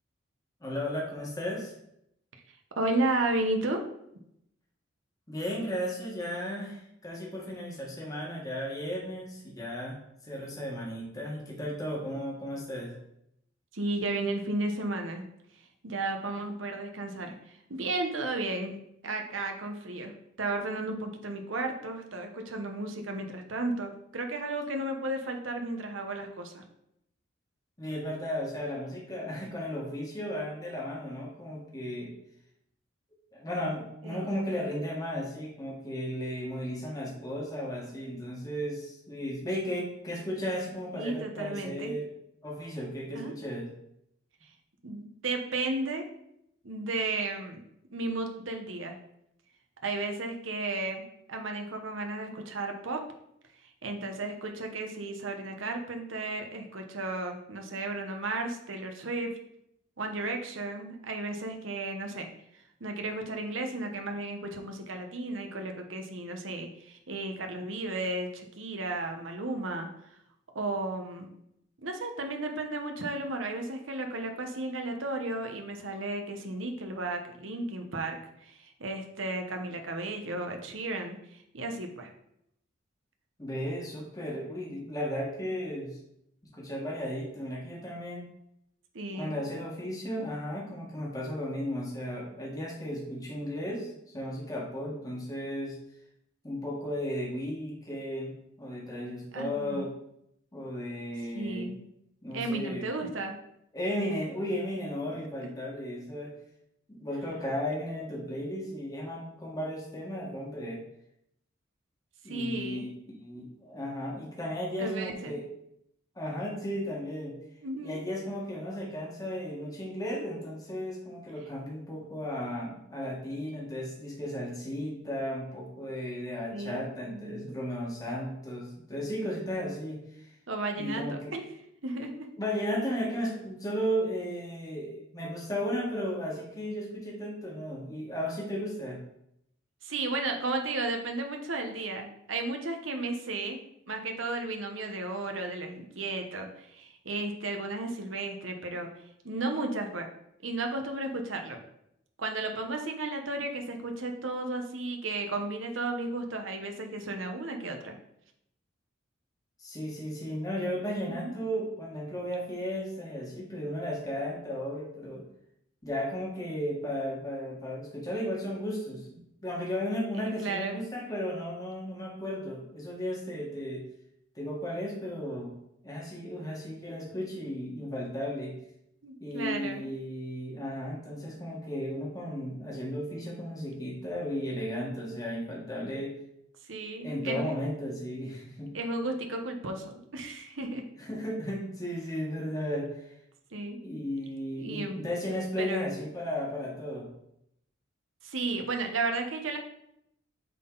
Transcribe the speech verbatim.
Hola, hola, ¿cómo estás? Hola, bien, ¿y tú? Bien, gracias. Ya casi por finalizar semana, ya viernes y ya cierro esa semanita. ¿Y qué tal todo? ¿Cómo, cómo estás? Sí, ya viene el fin de semana. Ya vamos a poder descansar. Bien, todo bien. Acá con frío. Estaba ordenando un poquito mi cuarto, estaba escuchando música mientras tanto. Creo que es algo que no me puede faltar mientras hago las cosas. Y es verdad, o sea, la música con el oficio van de la mano, ¿no? Como que, bueno, uno Sí. como que le rinde más, sí, como que le movilizan las cosas o así. Entonces, Luis, ve, ¿qué, qué escuchas así como para Sí, hacer, para totalmente. hacer oficio? ¿Qué, qué Ajá. escuchas? Depende de mm, mi mood del día. Hay veces que amanezco con ganas de escuchar pop. Entonces escucho que sí, Sabrina Carpenter, escucho, no sé, Bruno Mars, Taylor Swift, One Direction. Hay veces que, no sé, no quiero escuchar inglés, sino que más bien escucho música latina y coloco que sí, no sé, eh, Carlos Vives, Shakira, Maluma, o mm, no sé, también depende mucho del humor. Hay veces que lo coloco así en aleatorio y me sale que sí, Nickelback, Linkin Park, este, Camila Cabello, Ed Sheeran, y así pues. Ve, súper. Uy, la verdad que es- escuchas variadito. Mira que yo también, cuando Sí. hace el oficio, ajá, como que me pasa lo mismo. O sea, hay días que escucho inglés, o sea, música pop, entonces un poco de The Weeknd, o de Travis Ajá. Scott, o de, Sí. no Eminem, ¿te sé, gusta? Eminem. Uy, Eminem, no, infaltable. Eso, vos colocás a Eminem en tu playlist y ese man con varios temas rompe. Sí, Y, y- ajá, y también hay días como influencer. que, ajá, sí, también. Y hay Ujú. días como que uno se cansa de mucho inglés, entonces como que lo cambio un poco a, a latino, entonces disque salsita, un poco de, de Sí. bachata, entonces Romeo Santos, entonces sí, cositas así. O Y como vallenato. que, vallenato, mira que me escu- solo eh, me gusta una, pero así que yo escuché tanto, no. Y a vos sí te gusta. Sí, bueno, como te digo, depende mucho del día. Hay muchas que me sé, más que todo el binomio de oro, de los inquietos, este, algunas de Silvestre, pero no muchas, pues. Y no acostumbro a escucharlo. Cuando lo pongo así en aleatorio, que se escuche todo así, que combine todos mis gustos, hay veces que suena una que otra. Sí, sí, sí, no, yo el Ujú. vallenato, por ejemplo, voy a fiestas y así, pues uno las canta, obvio, pero ya como que para, para, para escucharla igual son gustos. Aunque yo hay una, una Eh, que sí me claro. gusta, pero no, no, no me acuerdo. Esos días te, te, tengo cuál es, pero es así, es así que la escucho y infaltable. Claro. Y, ajá, entonces como que uno con, haciendo oficio con musiquita, y elegante, o sea, infaltable Sí, en es todo un, momento, sí. es un gustico culposo. Sí, sí, es verdad. Sí. Y, Y, y mm, entonces tienes playlist pero así para, para todo. sí, bueno, la verdad que yo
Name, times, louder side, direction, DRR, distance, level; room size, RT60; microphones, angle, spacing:
voice 1, 0.6-1.7 5.3-10.0 10.2-12.9 27.8-32.1 33.3-42.1 42.4-43.7 83.4-86.0 86.5-88.2 89.1-95.8 96.4-99.9 100.5-101.7 102.2-102.9 103.7-106.3 106.9-110.8 112.2-112.9 113.1-115.5 116.1-117.3 117.8-130.3 130.8-131.3 132.4-139.0 159.6-165.2 165.8-173.8 174.3-175.5 175.8-178.5 179.2-186.1 187.0-188.7 191.0-193.1 193.8-197.1, equal, 20° left, -4 dB, 1.6 m, -35 dB
voice 2, 2.8-3.8 13.7-15.2 15.8-18.8 19.0-20.1 20.4-26.6 34.0-34.3 40.9-41.9 43.1-43.3 44.8-46.1 46.6-47.6 47.9-49.0 49.8-53.0 53.8-59.3 60.0-62.3 62.8-69.9 70.5-71.3 71.8-82.1 88.9-89.3 99.3-99.9 101.3-101.8 102.3-103.3 105.1-105.5 112.3-112.9 114.8-115.4 117.6-118.0 126.5-127.4 130.5-131.4 131.8-132.3 139.8-143.6 143.9-148.9 149.2-150.1 150.4-151.6 152.2-158.0 161.1-161.3 170.1-170.8 179.0-179.8 186.7-187.4 188.7-190.8 193.5-193.8 194.6-195.0 195.6-195.9 198.2-199.6, right 2 dB, 85° right, 4 dB, 1.1 m, -34 dB
8.1 x 4.0 x 3.9 m, 0.76 s
head